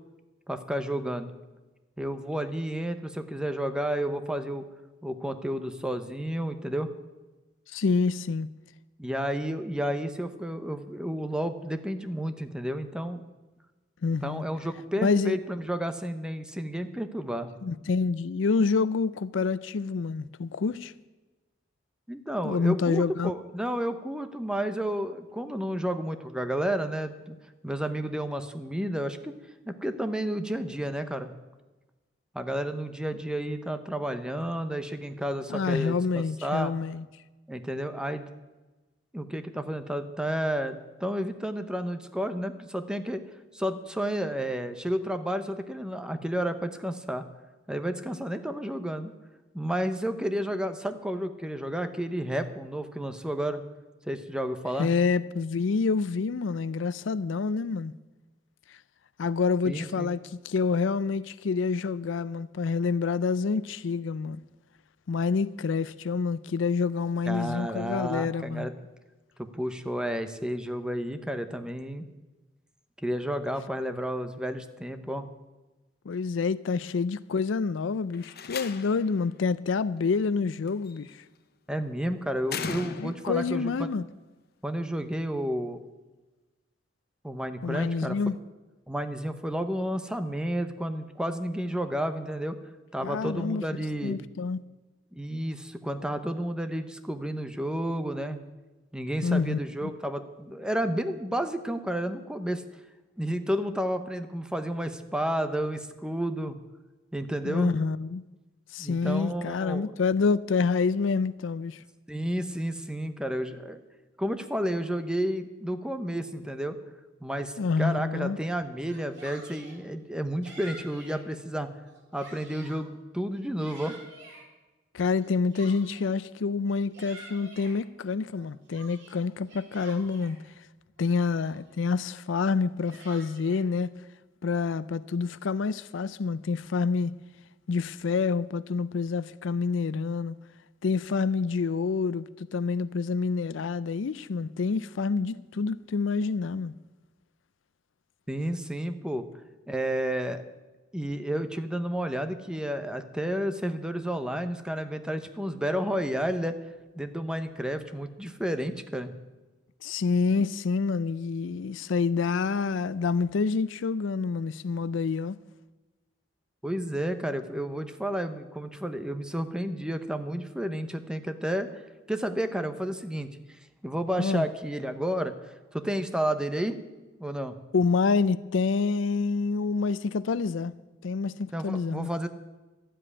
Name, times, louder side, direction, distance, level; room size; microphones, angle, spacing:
voice 1, 0.5-1.3 2.0-4.7 5.0-6.9 9.0-13.2 14.2-17.5 22.1-27.3 27.6-29.4 29.7-31.3 32.3-36.7 37.5-38.3 39.1-43.2 43.5-47.2 47.7-49.1 49.5-53.6 54.1-54.9 59.7-60.1 67.3-68.7 69.5-72.0 73.0-75.3 81.7-83.9 84.6-85.8 87.2-88.2 88.9-92.6 92.9-94.2 95.1-98.4 98.9-102.6 103.2-106.6 107.1-107.7 108.8-109.9 112.1-113.8 114.2-116.8 117.2-121.7 122.1-124.0 148.3-149.2 149.7-150.4 150.9-156.6 156.9-159.1 166.6-171.7 172.1-173.3 173.8-175.3 175.7-176.8 177.2-177.5 181.5-182.3, equal, 5° right, 0.8 m, -31 dB
voice 2, 7.7-8.5 14.0-14.4 15.0-15.4 17.6-20.9 22.4-23.3 35.5-37.0 54.8-57.9 59.2-64.4 65.1-68.7 76.1-81.1 83.0-84.0 87.6-88.4 93.0-93.6 94.0-94.6 99.2-99.9 107.4-108.2 108.7-111.8 117.6-118.4 124.9-130.4 131.0-133.9 134.4-137.1 137.7-140.4 140.8-146.7 159.8-165.4 174.2-174.5 177.7-180.7 181.0-182.1, left 4 dB, 75° left, 0.4 m, -27 dB
Slam, 78.1-79.2 80.7-81.1 82.5-83.4, left 5 dB, 55° left, 0.8 m, -36 dB
Yell, 118.8-119.8 120.4-121.2 121.8-122.8 123.3-124.4 125.2-126.1 126.7-127.8 128.3-130.4 131.0-131.1 131.3-131.8 132.6-133.7, right 2 dB, 65° right, 3.6 m, -48 dB
12.5 x 7.6 x 9.7 m
head